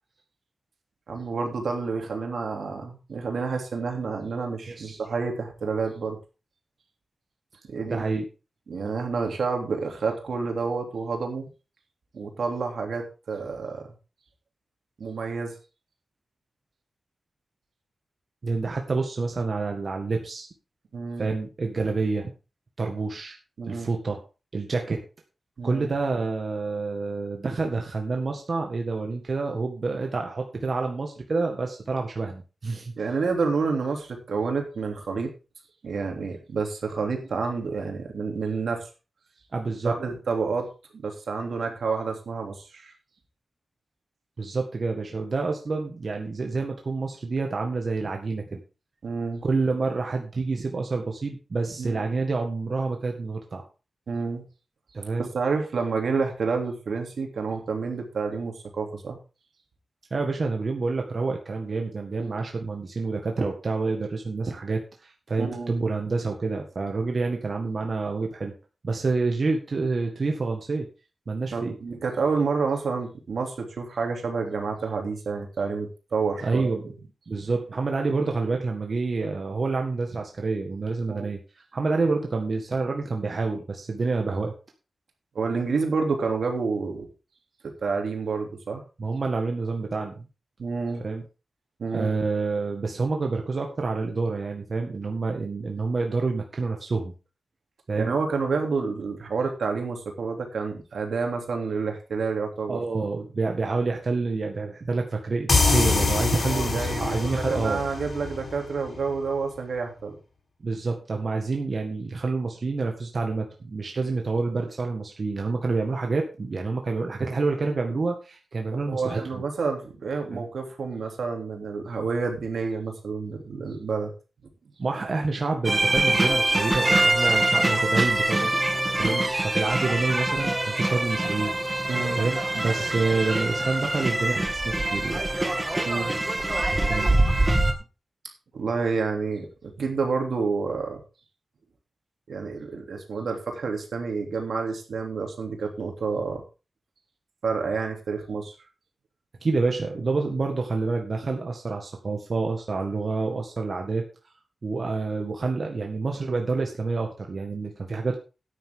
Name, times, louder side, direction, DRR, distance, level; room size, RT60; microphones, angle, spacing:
voice 1, 1.1-6.2 7.7-8.0 8.7-11.5 12.1-13.9 15.0-15.5 20.9-21.3 23.6-23.9 25.6-25.8 33.0-35.3 35.8-38.9 39.8-42.9 49.0-49.4 51.8-52.0 54.1-54.4 55.2-59.2 62.2-62.4 65.4-65.8 71.5-76.7 81.1-81.3 85.3-87.1 87.6-88.8 90.6-91.1 91.8-92.1 98.0-102.8 106.3-110.1 114.0-114.1 118.8-124.1 129.0-129.3 131.9-132.2 135.8-136.1 138.5-141.0 142.3-146.4 147.4-148.5, right 4 dB, 85° right, 3 dB, 3.1 m, -29 dB
voice 2, 4.7-5.0 7.9-8.3 18.4-20.5 21.2-22.3 22.8-23.4 23.7-24.2 24.5-25.0 25.6-33.1 39.5-39.9 44.4-48.6 49.4-53.7 54.9-55.3 60.1-68.5 68.8-70.9 71.3-71.7 76.4-76.8 77.3-84.5 89.0-90.3 91.0-91.2 91.9-97.1 97.9-98.1 102.7-107.8 110.6-119.4 120.3-120.5 124.8-128.5 129.0-131.5 132.2-135.2 136.9-137.1 149.4-154.0 154.6-158.2, right 3 dB, 50° right, 2 dB, 1.8 m, -28 dB
sound 1, 105.5-109.0, left 3 dB, 55° left, 3.8 m, -25 dB
sound 2, 125.6-137.7, right 2 dB, 20° right, 1.9 m, -24 dB
12.5 x 9.8 x 3.8 m, 0.31 s
wide cardioid pair, 110°, 0 cm